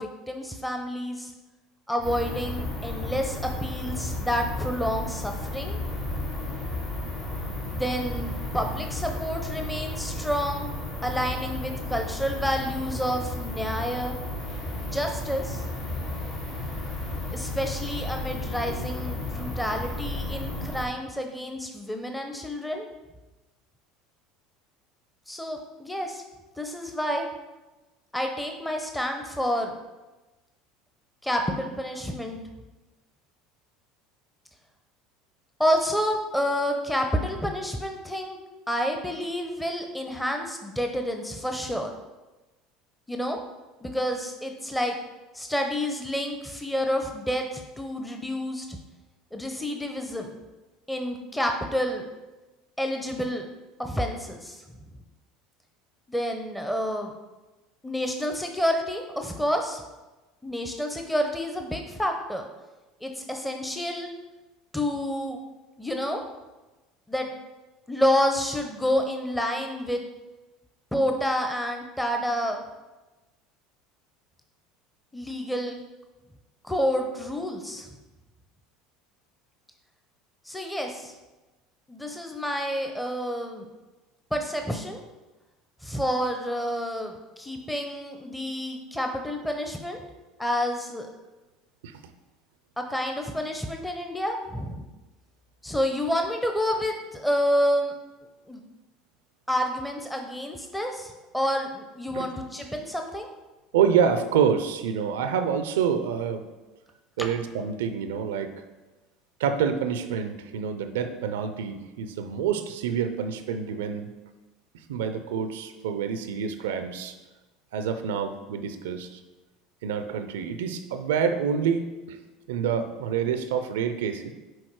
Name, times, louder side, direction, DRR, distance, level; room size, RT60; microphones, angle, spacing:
voice 1, 0.0-1.3 1.9-5.8 7.7-10.8 11.0-14.2 14.9-15.6 17.3-22.9 25.3-26.2 26.6-27.3 28.1-29.8 31.2-32.4 35.6-38.4 38.7-41.9 43.1-43.4 43.8-45.0 45.3-48.8 49.3-50.3 50.9-52.0 52.8-53.5 53.8-54.6 56.1-57.1 57.8-59.8 60.4-62.5 63.0-64.1 64.7-65.4 65.8-66.2 67.1-67.3 67.9-70.0 70.9-72.6 75.1-75.8 76.6-77.9 80.5-81.1 81.9-83.7 84.3-85.0 85.8-90.0 90.4-91.1 92.8-94.9 95.6-97.9 98.5-98.6 99.5-103.3 107.2-107.3, equal, 5° left, 3 dB, 0.8 m, -29 dB
sound 1, 2.0-20.8, left 1 dB, 60° left, 2.0 m, -33 dB
voice 2, 103.7-106.4 107.2-108.5 109.4-114.1 114.9-117.1 117.7-119.2 119.8-122.2 122.5-124.3, right 7 dB, 80° right, 9 dB, 0.5 m, -27 dB
6.3 x 4.2 x 4.6 m, 1.1 s
hypercardioid pair, 75°, 0 cm